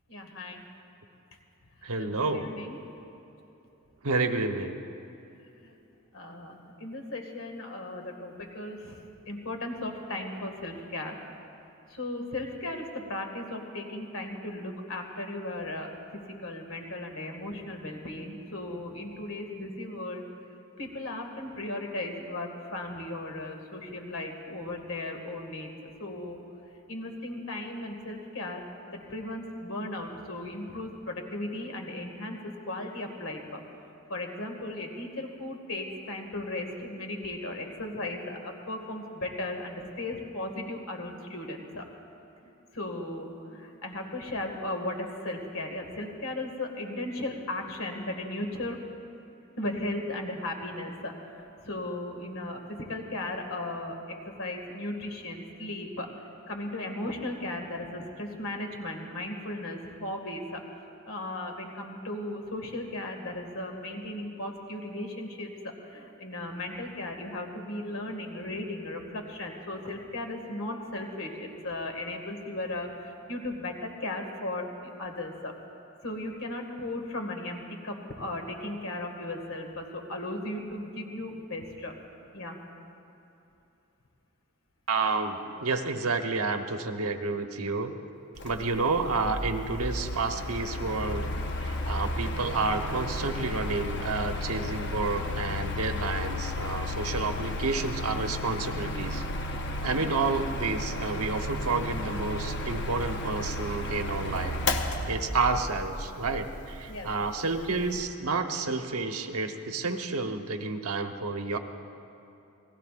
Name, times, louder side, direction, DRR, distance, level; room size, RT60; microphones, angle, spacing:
voice 1, 0.1-0.6 2.0-2.8 5.6-5.7 6.1-9.0 9.3-11.2 11.9-20.2 20.8-26.4 26.9-28.6 28.9-32.4 32.7-33.6 34.1-41.8 42.4-48.8 49.6-56.1 56.5-60.6 61.1-75.5 76.0-81.9 82.3-82.6 99.9-100.1 106.9-107.1, left 1 dB, 70° left, 2 dB, 2.1 m, -36 dB
voice 2, 1.8-2.5 4.0-4.8 84.9-88.0 88.4-91.3 91.6-99.2 99.8-104.6 105.1-111.6, right 3 dB, 85° right, 5 dB, 1.1 m, -30 dB
Mechanical fan, 88.4-108.0, left 1 dB, 50° left, 1.1 m, -34 dB
28.5 x 19.0 x 2.5 m, 2.9 s
head